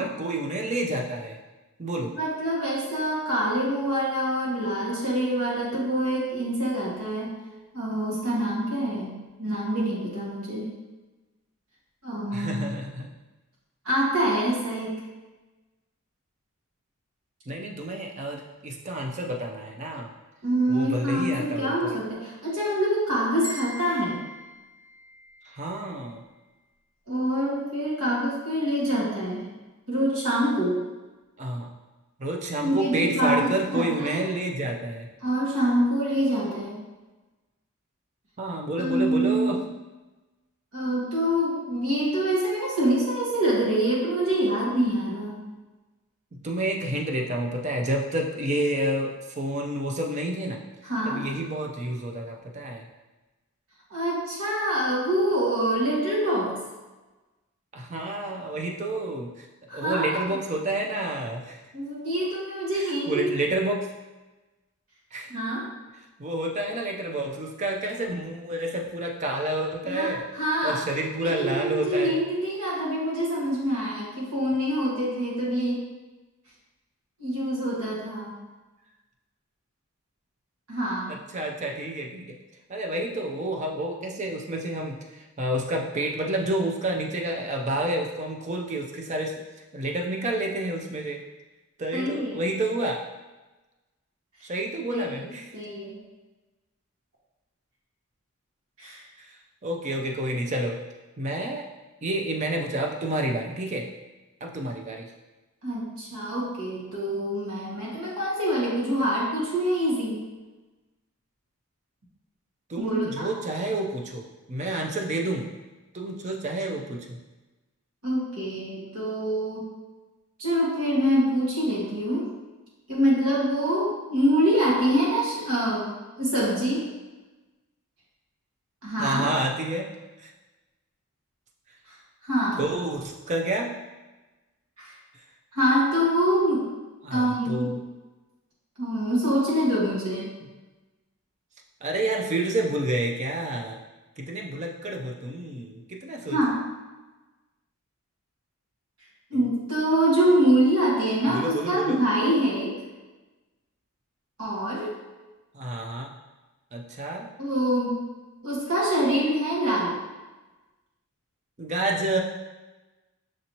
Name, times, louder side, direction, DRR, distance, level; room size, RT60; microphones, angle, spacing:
voice 1, 0.0-1.4 1.8-2.1 12.3-13.1 17.5-20.1 20.7-21.9 25.4-26.2 31.4-31.7 32.2-35.1 38.4-39.6 46.3-50.6 51.1-52.8 57.7-59.5 59.7-61.6 62.7-63.9 65.1-65.3 66.2-70.2 70.6-72.2 81.1-82.3 82.7-89.3 89.7-91.2 91.8-93.0 94.4-95.6 99.2-99.3 99.6-100.8 101.2-101.7 102.0-103.9 104.4-105.1 112.7-115.5 115.9-117.2 129.0-129.9 130.2-130.3 132.6-133.8 137.0-137.8 141.8-143.8 144.2-146.4 151.3-152.1 155.5-156.1 156.7-157.3 161.6-162.2, right 1 dB, 30° right, 1 dB, 0.4 m, -29 dB
voice 2, 2.0-7.3 7.7-10.7 12.0-12.6 13.8-14.9 20.4-24.2 27.1-29.5 29.9-30.8 32.6-34.3 35.2-36.8 38.8-39.7 40.7-45.4 50.8-51.3 53.9-56.5 59.7-60.2 61.7-63.3 65.3-65.7 69.9-70.8 71.2-75.8 77.2-78.3 80.7-81.1 91.9-92.4 94.9-95.0 95.5-96.0 98.8-99.0 105.6-110.2 112.8-113.3 118.0-119.7 120.4-122.3 122.9-125.9 126.2-126.9 128.8-129.3 132.2-132.6 134.8-134.9 135.5-136.7 137.1-137.8 138.8-140.3 146.3-146.6 149.3-152.7 154.4-154.9 157.4-158.0 158.4-160.0, equal, 80° right, -6 dB, 1.5 m, -25 dB
sound 1, 23.4-25.6, left 1 dB, 20° left, 0.5 m, -40 dB
6.2 x 2.7 x 2.9 m, 1.1 s
head